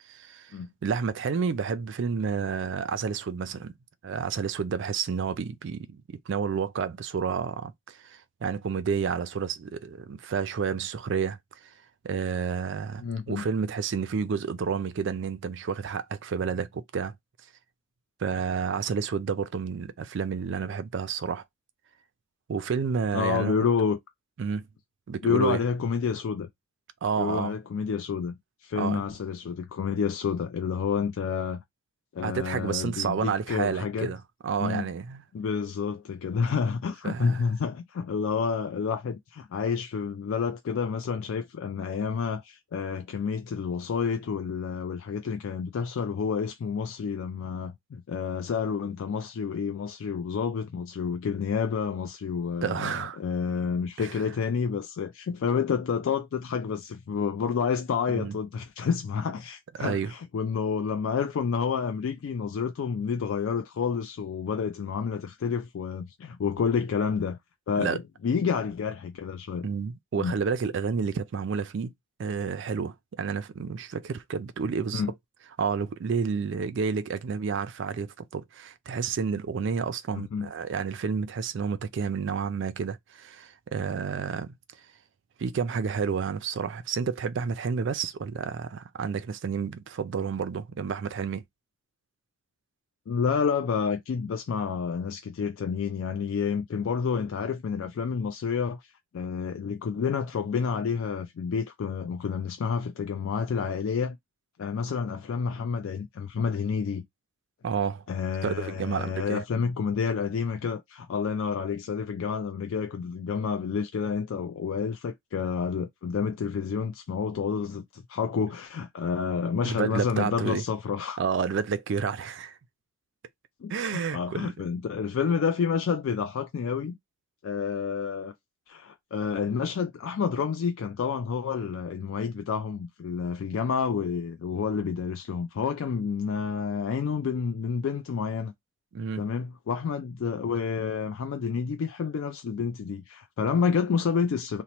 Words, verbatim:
مم. لأحمد حلمي بحب فيلم آه، عسل اسود مثلا. آه، عسل اسود ده بحس ان هو بي بي- بيتناول الواقع بصورة يعني كوميدية، على صورة س- آه، فيها شوية من السخرية. آه، مم. وفيلم تحس ان فيه جزء درامي كده، ان انت مش واخد حقك في بلدك وبتاع. فعسل اسود ده برضه من الافلام اللي انا بحبها الصراحة. وفيلم آه، اه، يعني انا برضه. بيقولوا مم، بتقولوا بيقولوا عليها ايه؟ كوميديا سودا. اه بيقولوا عليها اه كوميديا سودا. فيلم اه عسل اسود الكوميديا السودا اللي هو انت هتضحك بس آه انت صعبان عليك بيديك حالك حاجات. كده، اه مم. يعني. بالظبط كده. ف اللي هو الواحد عايش في بلد كده مثلا، شايف ان ايامها آه كمية الوسايط وال- والحاجات اللي كانت بتحصل، وهو اسمه مصري لما آه سأله انت مصري وايه، مصري وظابط، مصري ووكيل نيابة، مصري ومش فاكر ايه تاني بس. فاهم انت تقعد تضحك بس برضه عايز تعيط مم. وانت بتسمع. ايوه. وانه لما عرفوا ان هو امريكي نظرتهم ليه اتغيرت خالص، وبدأت المعاملة تختلف و... وكل الكلام ده، لا. فبيجي على الجرح كده شوية. مم. وخلي بالك الاغاني اللي كانت معموله فيه آه حلوه، يعني انا ف- مش فاكر كانت بتقول ايه مم. بالظبط. اه لو- ليه اللي جاي لك اجنبي عارفه عليه تطبطبي. تحس ان الاغنيه اصلا مم. آه يعني الفيلم تحس ان هو متكامل نوعا ما كده. آه في كام حاجه حلوه يعني بصراحه. بس انت بتحب احمد حلمي بس، ولا عندك ناس تانيين بتفضلهم برضه جنب احمد حلمي؟ لا لا، ب- أكيد بسمع ناس كتير تانيين يعني. يمكن برضو أنت عارف من الأفلام المصرية آه، اللي كلنا اتربينا عليها في البيت، وكنا وكنا بنسمعها في التجمعات العائلية. آه، مثلا أفلام محمد عن- محمد هنيدي. اه صعيدي في الجامعه آه الامريكيه. الافلام الكوميديه القديمه كده. الله ينور عليك. صعيدي في الجامعه الامريكيه كنت تتجمع بالليل كده انت وعيلتك آه على- قدام التلفزيون، تسمعوه وتقعدوا تضحكوا. آه مشهد البدله مثلا بتاعته البدله دي، الصفراء. اه البدله الكبيره عليه. آه كل انت الفيلم ده فيه مشهد بيضحكني قوي. آه آه المشهد احمد رمزي كان طبعا هو المعيد بتاعهم في ال- في الجامعه، و- وهو اللي بيدرس لهم، فهو كان آه، عينه من من بنت معينه. امم. تمام. واحمد ومحمد هنيدي بيحب نفس البنت دي. فلما جت مسابقة السباحة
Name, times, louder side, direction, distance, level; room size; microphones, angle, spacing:
voice 1, 0.1-0.5 0.8-3.7 4.0-11.4 12.0-17.1 18.2-21.4 22.5-23.6 24.4-24.7 25.1-25.6 27.0-27.5 28.8-29.0 32.2-35.2 37.0-37.4 52.6-53.2 54.0-54.1 58.1-58.4 59.8-60.1 67.8-68.0 69.6-71.9 72.2-75.0 75.6-84.5 85.4-91.4 107.6-108.0 108.4-109.4 119.6-120.6 121.2-122.6 123.7-124.5 138.9-139.2, right 6 dB, 55° right, 0.3 m, -30 dB
voice 2, 13.0-13.4 23.1-24.0 25.2-26.5 27.2-31.6 32.1-34.1 34.6-34.9 35.3-67.4 67.7-69.7 70.2-70.4 74.9-75.1 80.1-80.5 93.1-104.2 104.6-107.0 108.1-121.2 123.6-127.0 127.4-128.3 128.7-138.5 139.2-144.6, left 6 dB, 65° left, 0.3 m, -29 dB
2.9 x 2.1 x 2.9 m
head